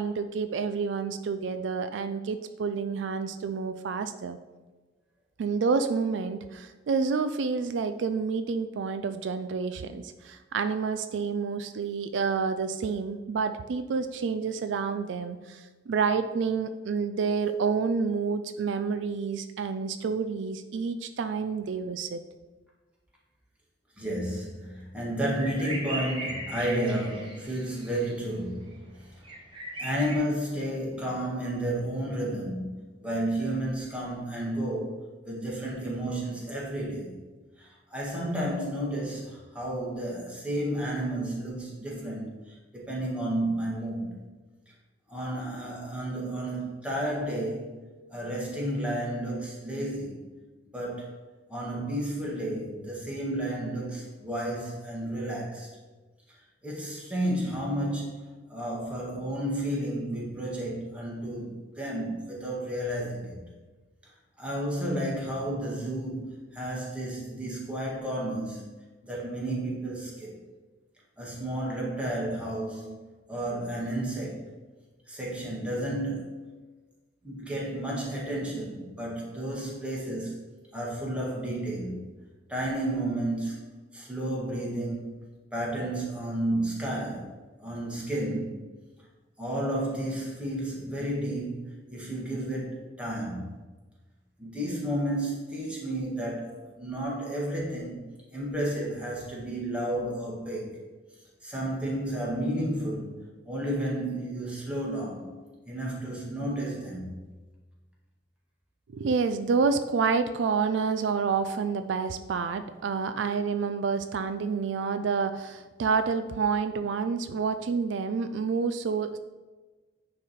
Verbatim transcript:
to keep everyone's together and kids pulling hands to move faster. In those moments, the zoo feels like a meeting point of generations. Animals stay mostly uh, the same, but people changes around them, brightening mm, their own moods, memories, and stories each time they visit. Yes, and that meeting point idea feels very true. Animals stay calm in their own rhythm, while humans come and go with different emotions every day. I sometimes notice how the same animals looks different depending on my mood. On a, on, the, on a tired day, a resting lion looks lazy, but on a peaceful day, the same lion looks wise and relaxed. It's strange how much of our own feeling we project onto them without realizing it. I also like how the zoo has this, these quiet corners that many people skip. A small reptile house or an insect section doesn't get much attention, but those places are full of detail. Tiny movements, slow breathing, patterns on sky, on skin. All of this feels very deep if you give it time. These moments teach me that not everything impressive has to be loud or big. Some things are meaningful only when you slow down enough to notice them. Yes, those quiet corners are often the best part. Uh, I remember standing near the turtle point once, watching them move so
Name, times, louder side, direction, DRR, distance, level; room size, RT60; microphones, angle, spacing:
voice 1, 0.0-4.4 5.4-22.2 108.9-119.2, right 5 dB, 75° right, 10 dB, 0.4 m, -29 dB
voice 2, 24.0-29.1 29.8-32.7 33.0-37.2 37.6-44.3 45.1-47.8 48.1-50.2 50.7-51.1 51.5-55.7 56.6-58.2 58.5-63.4 64.4-68.6 69.0-70.4 71.2-73.0 73.3-74.4 75.1-76.4 77.2-80.4 80.7-82.1 82.5-83.7 83.9-85.2 85.5-87.3 87.6-88.6 89.4-93.6 94.4-98.0 98.3-100.7 101.4-105.3 105.7-107.2, right 1 dB, 5° right, -4 dB, 1.6 m, -32 dB
sound 1, 25.3-28.3 28.6-30.2, right 1 dB, 30° right, 1.3 m, -38 dB
9.7 x 3.3 x 4.3 m, 1.2 s
head